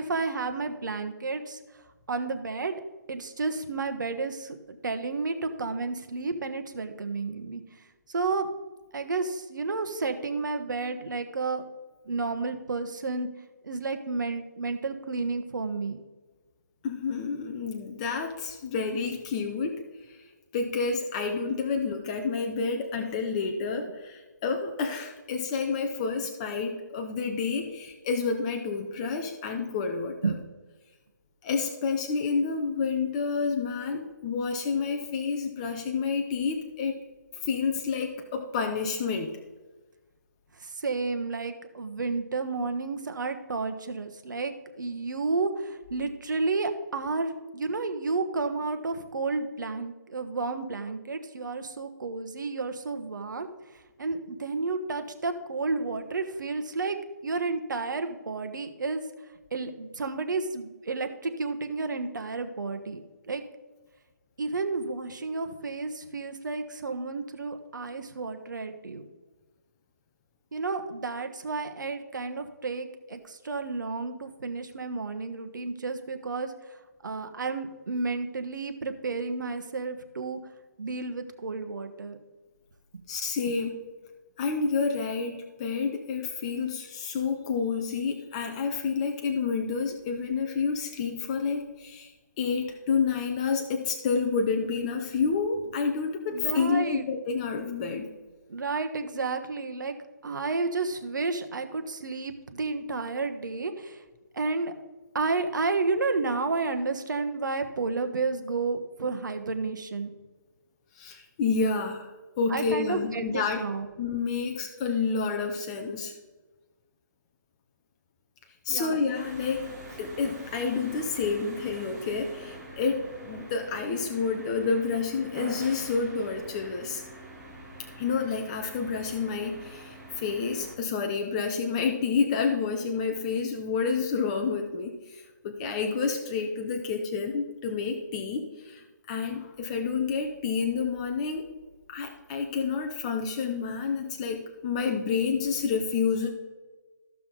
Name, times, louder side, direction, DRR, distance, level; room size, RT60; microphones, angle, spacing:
voice 1, 0.0-1.6 2.1-2.8 3.1-7.6 8.1-8.5 8.9-11.7 12.0-13.3 13.6-16.0 30.2-30.4 40.6-53.5 53.7-57.0 57.2-59.0 59.5-63.0 63.3-63.4 64.4-69.1 70.5-76.8 77.0-80.4 80.8-82.2 96.3-97.1 98.5-100.0 100.2-104.0 104.3-104.7 105.1-110.1 112.5-113.9 118.7-119.0, right 3 dB, 70° right, 7 dB, 1.2 m, -31 dB
voice 2, 16.8-19.8 20.5-30.3 31.4-37.0 37.4-39.3 83.1-83.8 84.4-92.1 92.4-98.1 111.0-113.6 114.0-116.1 118.6-127.0 128.0-141.5 141.9-146.3, left 5 dB, 20° left, 3 dB, 0.6 m, -29 dB
sound 1, 119.1-130.7, right 1 dB, 10° right, 2.4 m, -44 dB
14.0 x 5.9 x 3.8 m, 1.2 s
hypercardioid pair, 160°, 11 cm